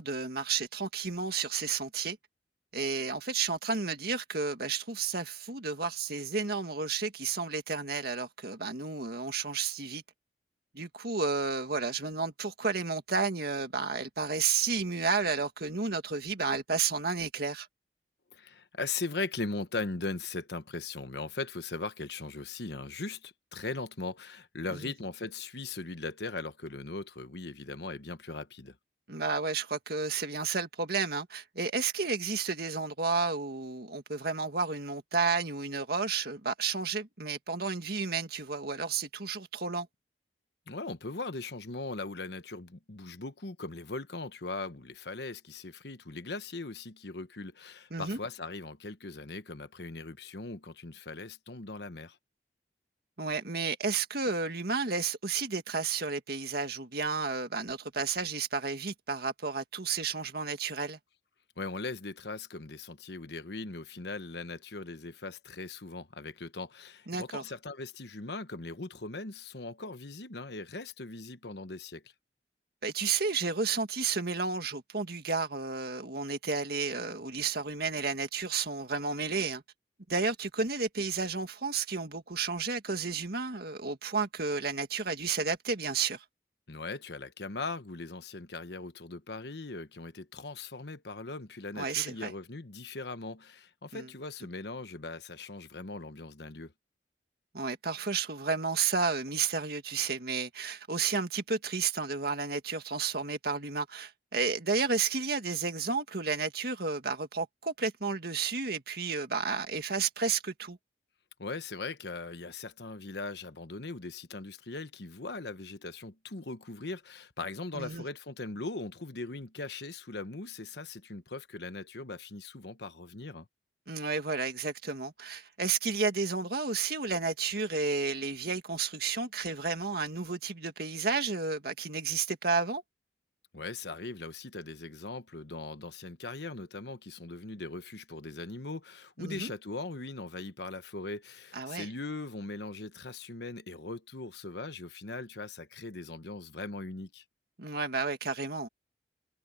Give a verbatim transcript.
de marcher tranquillement sur ces sentiers et en fait, je suis en train de me dire que, bah, je trouve ça fou de voir ces énormes rochers qui semblent éternels alors que, bah, nous, heu, on change si vite. Du coup, heu, voilà, je me demande pourquoi les montagnes, heu, bah, elles paraissent si immuables alors que nous, notre vie, bah, elle passe en un éclair. Ah, c'est vrai que les montagnes donnent cette impression, mais en fait, il faut savoir qu'elles changent aussi, hein, juste très lentement. Leur Mmh. rythme, en fait, suit celui de la Terre, alors que le nôtre, oui, évidemment, est bien plus rapide. Bah, ouais, je crois que c'est bien ça le problème, hein. Et est-ce qu'il existe des endroits où on peut vraiment voir une montagne ou une roche, heu, bah, changer, mais pendant une vie humaine, tu vois? Ou alors c'est toujours trop lent? Ouais, on peut voir des changements là où la nature bou- bouge beaucoup, comme les volcans, tu vois, ou les falaises qui s'effritent, ou les glaciers aussi qui reculent. Mmh. Parfois, ça arrive en quelques années, comme après une éruption ou quand une falaise tombe dans la mer. Ouais, mais est-ce que, heu, l'humain laisse aussi des traces sur les paysages ou bien, heu, bah, notre passage disparaît vite par rapport à tous ces changements naturels? Ouais, on laisse des traces comme des sentiers ou des ruines, mais au final, la nature les efface très souvent avec le temps. Et pourtant, D'accord. certains vestiges humains, comme les routes romaines, sont encore visibles, hein, et restent visibles pendant des siècles. Bah, tu sais, j'ai ressenti ce mélange au Pont du Gard, heu, où on était allé, où l'histoire humaine et la nature sont vraiment mêlées, hein. D'ailleurs, tu connais des paysages en France qui ont beaucoup changé à cause des humains, heu, au point que la nature a dû s'adapter, bien sûr? Ouais, tu as la Camargue ou les anciennes carrières autour de Paris euh, qui ont été transformées par l'homme, puis la Ouais, nature c'est y est vrai. revenue différemment. En fait, Mmh. tu vois, ce mélange, bah, ça change vraiment l'ambiance d'un lieu. Ouais, parfois je trouve vraiment ça, heu, mystérieux, tu sais, mais aussi un petit peu triste, hein, de voir la nature transformée par l'humain. Et d'ailleurs, est-ce qu'il y a des exemples où la nature, heu, bah, reprend complètement le dessus et puis, heu, bah, efface presque tout? Ouais, c'est vrai qu'il y a certains villages abandonnés ou des sites industriels qui voient la végétation tout recouvrir. Par exemple, dans la Mmh. forêt de Fontainebleau, on trouve des ruines cachées sous la mousse, et ça, c'est une preuve que la nature, bah, finit souvent par revenir, hein. Ouais, voilà, exactement. Est-ce qu'il y a des endroits aussi où la nature et les vieilles constructions créent vraiment un nouveau type de paysage, heu, bah, qui n'existait pas avant? Ouais, ça arrive. Là aussi, tu as des exemples dans d'anciennes carrières, notamment, qui sont devenus des refuges pour des animaux, ou des Mmh. châteaux en ruine envahis par la forêt. Ah Ces ouais. lieux vont mélanger traces humaines et retours sauvages, et au final, tu vois, ça crée des ambiances vraiment uniques. Ouais, bah, ouais, carrément.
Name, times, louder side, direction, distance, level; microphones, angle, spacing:
voice 1, 0.0-2.2 2.7-10.0 10.7-17.7 24.7-24.9 29.1-39.9 47.9-48.2 53.2-61.0 67.1-67.4 72.8-79.6 80.1-86.2 91.8-92.3 93.9-94.1 97.5-110.8 117.7-118.0 123.9-132.8 139.2-139.5 141.5-141.9 147.6-148.7, right 4 dB, 60° right, 1.9 m, -32 dB
voice 2, 18.3-28.8 40.7-52.2 61.6-72.0 86.7-96.7 111.4-123.5 133.5-147.2, left 3 dB, 65° left, 1.2 m, -39 dB
head